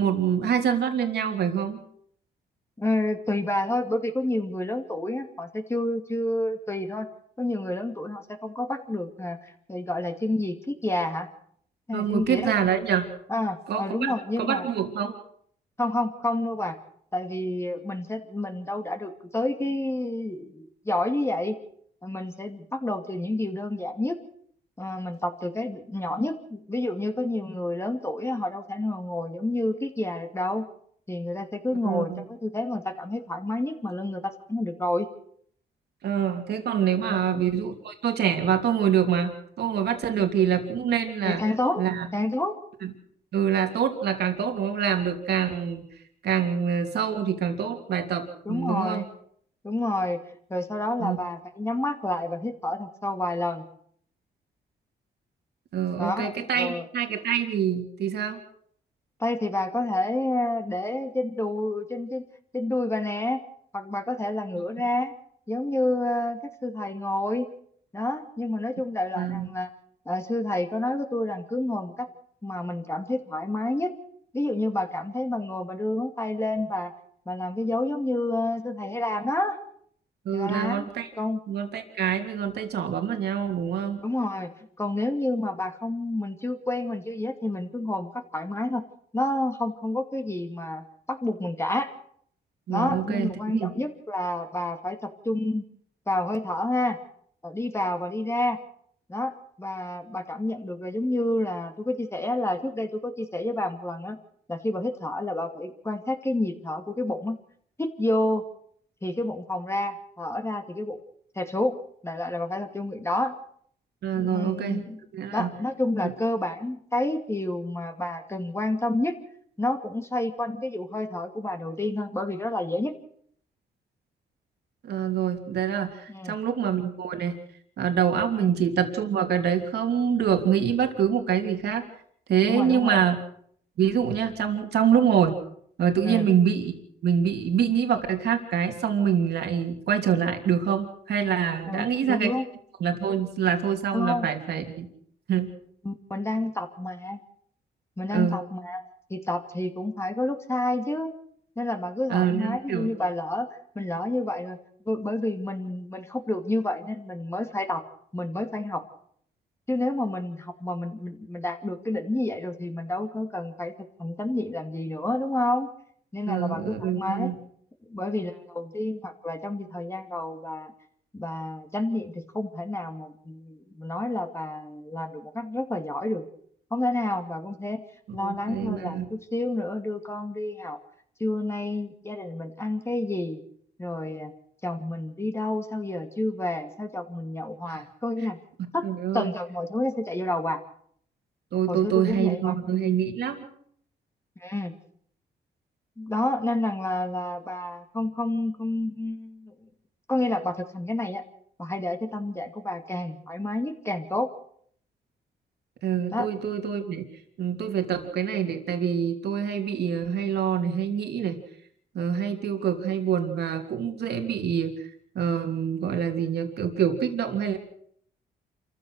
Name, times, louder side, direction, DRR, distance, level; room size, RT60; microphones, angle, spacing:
voice 1, 0.0-1.8 11.9-13.1 13.7-15.1 31.8-32.2 36.0-41.4 41.8-42.1 42.8-42.9 43.3-45.9 46.2-49.0 51.0-51.2 55.7-58.4 69.2-69.5 80.2-81.1 81.5-84.0 92.7-93.7 114.0-114.8 115.1-115.5 116.0-116.1 124.8-127.4 127.8-131.8 132.3-133.2 133.8-135.4 135.8-136.7 137.0-142.3 142.8-144.9 145.3-145.5 148.1-148.4 152.1-152.9 166.3-167.3 178.2-179.1 187.7-187.8 188.8-189.3 191.5-193.4 205.8-207.1 207.4-211.4 211.9-214.7 215.1-217.6, right 8 dB, 75° right, 4 dB, 3.1 m, -25 dB
voice 2, 2.8-7.1 7.4-11.3 11.9-12.5 13.3-14.7 15.8-16.8 17.1-21.6 22.0-24.2 24.8-30.7 31.1-35.1 37.1-37.4 41.2-41.8 42.1-42.5 48.4-49.1 49.6-50.2 50.5-53.6 56.0-56.8 59.2-62.3 62.5-63.4 63.7-65.1 65.5-67.5 67.9-69.7 70.1-72.1 72.4-73.9 74.3-76.9 77.3-79.6 80.3-80.8 81.2-81.4 84.0-88.8 89.1-90.8 91.1-91.9 92.7-95.6 96.1-97.0 97.4-98.6 99.1-104.2 104.5-107.4 107.8-108.4 109.0-111.0 111.4-113.3 114.1-115.0 115.3-119.2 119.6-123.0 126.1-126.3 128.4-128.5 132.4-133.0 136.0-136.3 141.7-142.5 143.9-144.3 145.8-147.2 148.0-148.8 149.1-151.1 151.6-153.5 153.7-154.6 154.9-157.8 158.1-158.8 159.7-163.7 164.0-165.7 166.1-167.3 167.9-170.7 171.1-176.2 176.7-177.8 178.1-180.8 181.2-183.4 183.8-184.3 184.6-188.4 188.7-188.9 189.1-190.6 191.7-192.6 194.4-194.7 196.0-199.5 200.1-201.2 201.6-204.3 206.1-206.3, left 1 dB, 15° left, 5 dB, 2.6 m, -29 dB
27.5 x 15.0 x 6.6 m, 0.64 s
cardioid pair, 90°, 17 cm